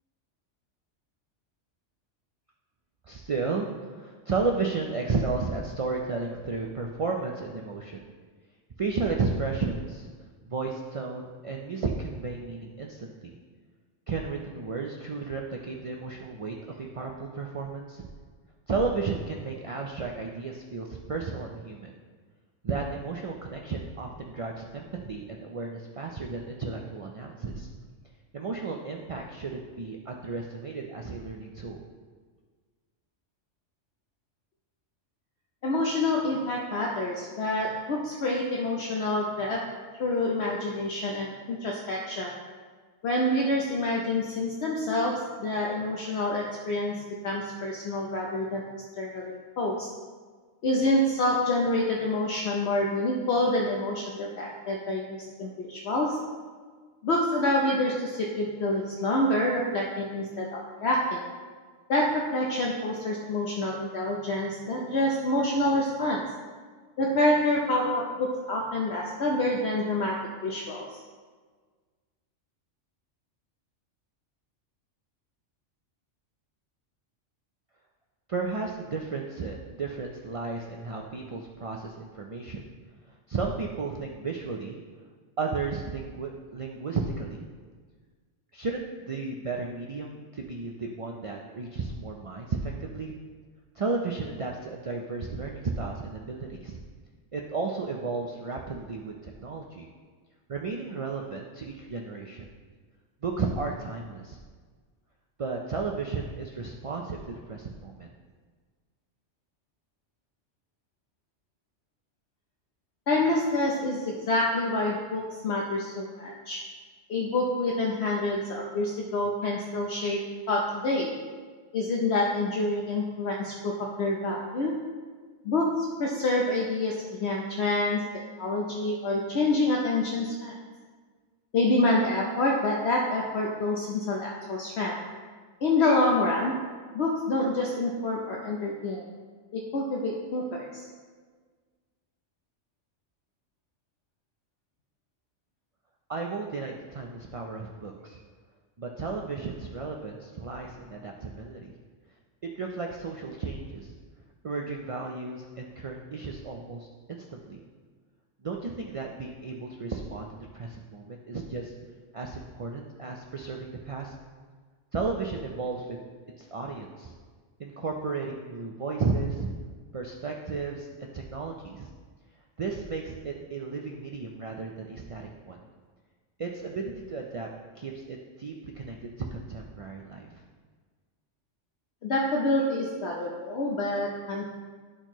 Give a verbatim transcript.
Still, television excels at storytelling through performance and emotion. Facial expressions, voice tone, and music convey meaning instantly. Can written words truly replicate the emotional weight of a powerful performance? Television can make abstract ideas feel personal and human. That emotional connection often drives empathy and awareness faster than intellectual analysis. Emotional impact shouldn't be underestimated as a learning tool. Emotional impact matters, but books create emotional depth through imagination and introspection. When readers imagine scenes themselves, the emotional experience becomes personal rather than externally imposed. Isn't self generated emotion more meaningful than emotion reflected by music and visuals? Books allow readers to sit with feelings longer, reflecting instead of reacting. That reflection fosters emotional intelligence, not just emotional response. The character power of books often lasts longer than dramatic visuals. Perhaps the difference, difference lies in how people process information. Some people think visually, others lingu- linguistically. Shouldn't the better medium to be the one that reaches more minds effectively? Television adapts to diverse learning styles and abilities. It also evolves rapidly with technology, remaining relevant to each generation. Books are timeless, but television is responsive to the present moment. Timelessness is exactly why books matter so much. A book written hundreds of years ago can still shape thought today. Isn't that enduring influence proof of their value? Books preserve ideas beyond trends, technology, or changing attention spans. They demand effort, but that effort builds intellectual strength. In the long run, books don't just inform or entertain, they cultivate thinkers. I won't deny the timeless power of books, but television's relevance lies in adaptability. It reflects social changes, emerging values, and current issues almost instantly. Don't you think that being able to respond to the present moment is just as important as preserving the past? Television evolves with its audience, incorporating new voices, perspectives, and technologies. This makes it a living medium rather than a static one. Its ability to adapt keeps it deeply connected to contemporary life. Adaptability is valuable, but con-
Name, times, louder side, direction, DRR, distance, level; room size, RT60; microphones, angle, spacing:
voice 1, 3.1-8.1 8.8-10.1 10.4-13.4 14.1-18.1 18.7-21.9 22.6-27.7 28.3-31.8 78.3-82.6 83.3-84.8 85.4-87.4 88.5-93.1 93.8-96.8 97.3-99.9 100.5-102.5 103.2-104.4 105.4-108.1 146.1-148.2 148.8-151.7 152.4-153.9 154.4-157.6 158.4-160.3 160.5-161.7 162.1-164.1 164.9-166.0 166.4-167.1 167.6-169.5 169.9-171.9 172.6-175.6 176.4-177.5 177.7-180.4, right 4 dB, 60° right, 0 dB, 0.3 m, -33 dB
voice 2, 35.6-39.6 40.0-42.3 43.0-45.1 45.4-48.6 49.0-49.9 50.6-56.2 57.0-61.2 61.9-66.2 67.0-70.2 70.4-71.0 113.1-116.6 117.1-120.2 120.5-121.1 121.7-124.7 125.4-126.9 127.2-128.0 128.4-130.5 131.5-134.9 135.6-136.5 136.9-139.0 139.5-140.8 182.0-184.4, left 2 dB, 65° left, -2 dB, 1.0 m, -27 dB
12.5 x 4.4 x 3.0 m, 1.5 s
omnidirectional pair, 1.3 m